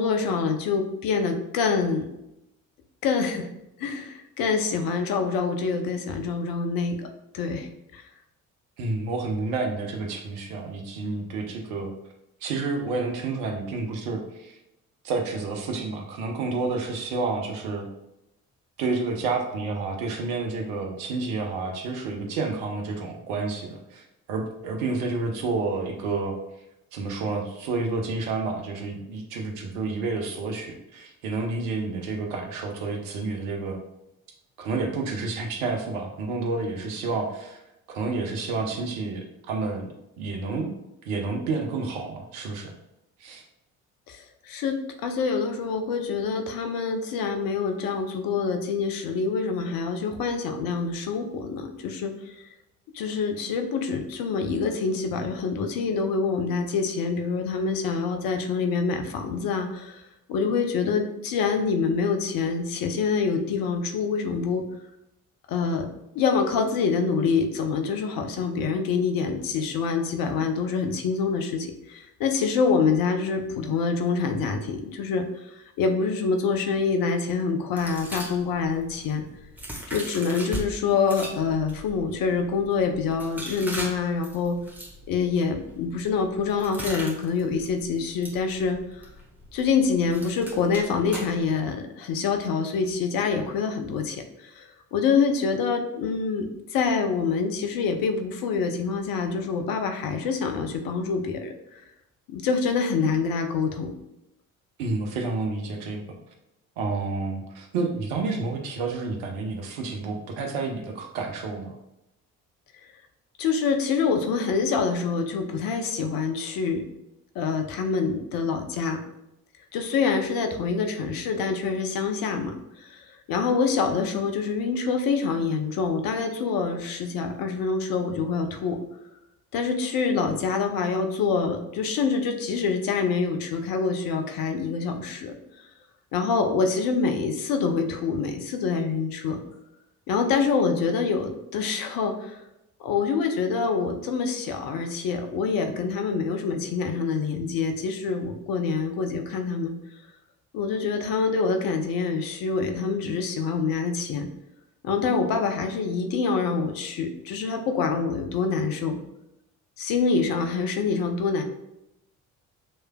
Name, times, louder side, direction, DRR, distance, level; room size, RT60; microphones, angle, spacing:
voice 1, 0.0-2.1 3.0-3.5 3.8-7.1 7.3-8.1 44.1-44.7 45.0-52.5 52.9-64.6 65.5-65.9 66.1-79.2 79.9-84.6 85.1-89.1 89.5-101.5 102.3-103.9 112.8-112.9 113.4-116.8 117.3-119.0 119.7-122.5 122.8-128.8 129.5-135.7 136.1-139.4 140.1-142.4 142.8-149.7 150.5-154.3 154.8-159.0 159.8-161.4, left 5 dB, 55° left, 5 dB, 0.7 m, -26 dB
voice 2, 8.8-11.9 12.4-14.6 15.0-17.9 18.8-26.4 26.9-33.8 34.6-37.6 37.9-40.7 41.0-42.7 43.2-43.4 104.8-106.0 106.8-111.7, right 3 dB, 70° right, 2 dB, 0.9 m, -30 dB
sound 1, 77.8-80.7 81.0-91.6, right 1 dB, 5° right, 1.3 m, -40 dB
6.5 x 3.3 x 2.2 m, 0.88 s
figure-of-eight pair, 45°, 42 cm